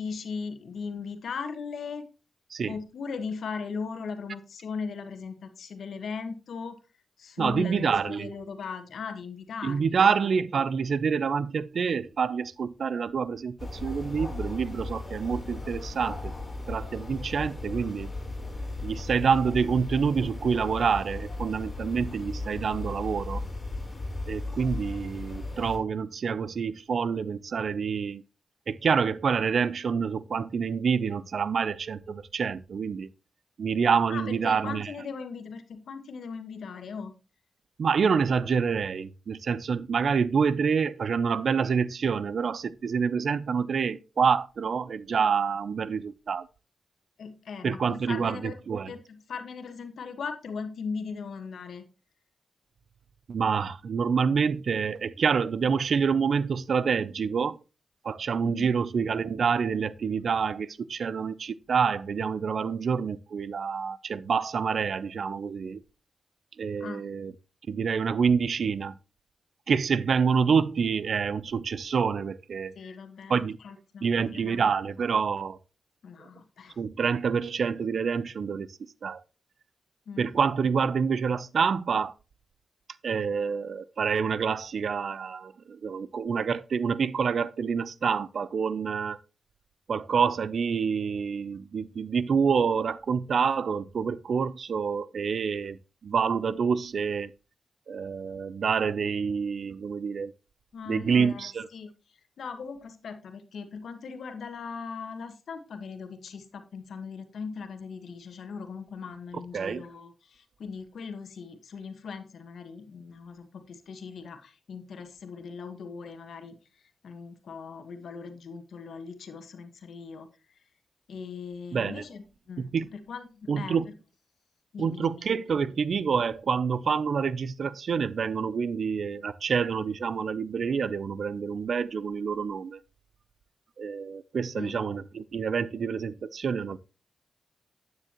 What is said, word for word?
Dici di invitarle Sì. oppure di fare loro la promozione della presentazio dell'evento No, di sul, sulle invitarli. loro pagine? Ah, di invitarli. Invitarli, farli sedere davanti a te e fargli ascoltare la tua presentazione del libro. Il libro so che è molto interessante, tratti avvincente, quindi gli stai dando dei contenuti su cui lavorare e fondamentalmente gli stai dando lavoro. E quindi trovo che non sia così folle pensare di... È chiaro che poi la redemption su quanti ne inviti non sarà mai del cento per cento, quindi miriamo ad Ah, perché quanti ne invitarne. devo invitare? Perché quanti ne devo invitare? Oh. Ma io non esagererei, nel senso magari due tre facendo una bella selezione, però se ti se ne presentano tre quattro è già un bel risultato Eh, eh, per ma per quanto farmene, riguarda pre- per influenza. farmene presentare quattro, quanti inviti devo mandare? Ma normalmente è chiaro, dobbiamo scegliere un momento strategico, facciamo un giro sui calendari delle attività che succedono in città e vediamo di trovare un giorno in cui la- c'è bassa marea, diciamo così, Ah, e ti direi una quindicina, che se vengono tutti è un successone perché sì, vabbè, poi di- infatti non diventi potrei mai. virale, però No, vabbè. su un trenta per cento di redemption dovresti stare. Per Mm. quanto riguarda invece la stampa, eh, farei una classica, no, una, carte- una piccola cartellina stampa con eh, qualcosa di, di- di- di tuo raccontato, il tuo percorso e valuta tu se eh, dare dei, come dire, Ah, dei eh, glimpse. sì. No, comunque aspetta, perché per quanto riguarda la, la stampa, credo che ci sta pensando direttamente la casa editrice, cioè loro comunque mandano in Ok, giro, quindi quello sì, sugli influencer magari una cosa un po' più specifica, interesse pure dell'autore, magari un po' quel valore aggiunto, lo- lì ci posso pensare io. E bene. invece, Un, mm, pic- per quanto... un Eh, tru- per- un dimmi, dimmi. trucchetto che ti dico è quando fanno la registrazione e vengono quindi eh, accedono diciamo alla libreria, devono prendere un badge con il loro nome. Eh, questa Mm. diciamo in, in eventi di presentazione è una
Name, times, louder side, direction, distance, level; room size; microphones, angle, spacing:
voice 1, 0.0-2.1 2.7-6.8 7.2-10.1 34.1-37.1 47.2-48.5 48.9-51.8 58.4-58.7 66.8-67.0 72.7-74.7 76.0-76.8 80.1-80.3 100.7-101.9 102.4-116.5 117.0-120.3 121.1-123.8 124.7-125.1 134.5-134.8, left 5 dB, 85° left, 1.4 m, -39 dB
voice 2, 7.4-8.3 9.6-16.3 16.7-18.1 18.8-23.4 24.3-28.2 28.7-33.1 33.6-34.9 37.8-46.5 47.6-48.9 53.3-57.6 58.0-65.8 66.6-67.3 67.7-69.0 69.7-72.7 73.3-73.6 74.0-75.6 76.8-79.2 80.2-82.1 83.0-89.2 89.9-97.3 97.9-100.3 100.9-101.7 109.5-109.8 121.7-122.0 122.6-122.9 123.5-123.9 124.8-132.8 133.8-136.8, right 6 dB, 75° right, 0.5 m, -27 dB
sound 1, 13.6-25.8, left 2 dB, 35° left, 4.1 m, -36 dB
9.9 x 9.3 x 3.0 m
cardioid pair, 60°, 0 cm